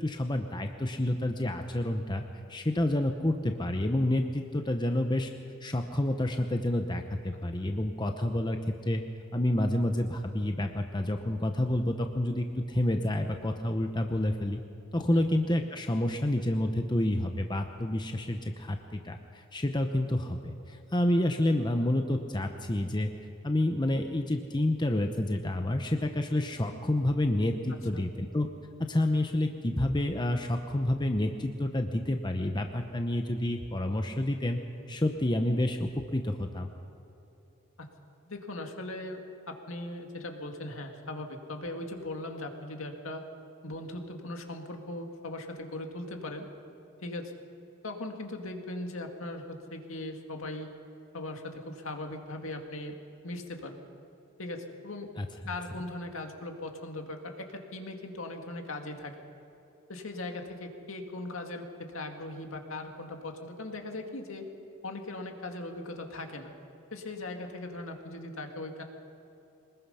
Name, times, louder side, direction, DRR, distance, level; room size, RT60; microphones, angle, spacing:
voice 1, 0.0-2.2 2.5-5.3 5.6-9.0 9.3-14.6 14.9-23.1 23.4-28.5 28.9-34.6 34.9-36.7 55.2-55.5, left 1 dB, 20° left, 5 dB, 0.8 m, -29 dB
voice 2, 38.3-43.2 43.6-46.5 47.0-47.3 47.8-50.7 51.1-53.0 53.2-53.8 54.4-55.1 55.5-59.2 59.9-64.5 64.8-66.5 66.9-68.8, left 2 dB, 70° left, 3 dB, 2.2 m, -39 dB
23.0 x 20.5 x 5.7 m, 2.9 s
head